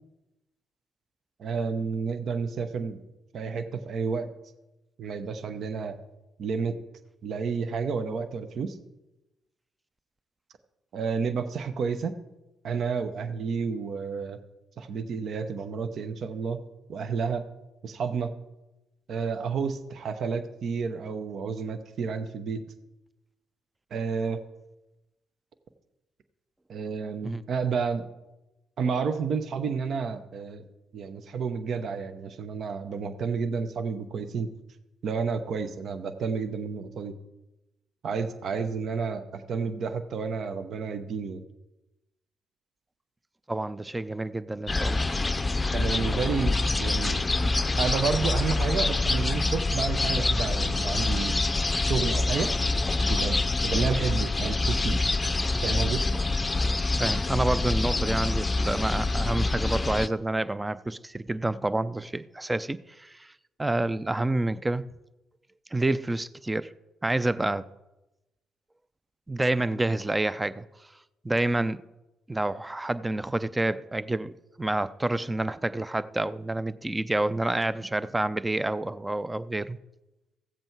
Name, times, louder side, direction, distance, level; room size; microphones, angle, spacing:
voice 1, 1.4-3.0 3.3-4.3 5.0-5.9 6.4-6.8 7.2-8.8 10.9-12.2 12.6-14.4 14.8-16.6 16.9-17.4 17.8-18.3 19.1-22.6 23.9-24.4 26.7-28.1 28.8-30.6 30.9-34.5 35.0-37.2 38.0-41.4 45.7-47.5 47.8-51.4 51.8-52.5 53.1-53.4 53.6-55.0 55.6-56.1, right 5 dB, 60° right, 0.8 m, -30 dB
voice 2, 43.5-45.1 56.1-56.2 57.0-63.3 63.6-64.9 65.7-66.7 67.0-67.7 69.3-70.6 71.2-71.8 72.3-74.3 74.6-79.8, right 2 dB, 20° right, 0.6 m, -28 dB
sound 1, 44.7-60.1, left 2 dB, 25° left, 0.6 m, -26 dB
15.0 x 7.7 x 4.6 m
hypercardioid pair, 45°, 0 cm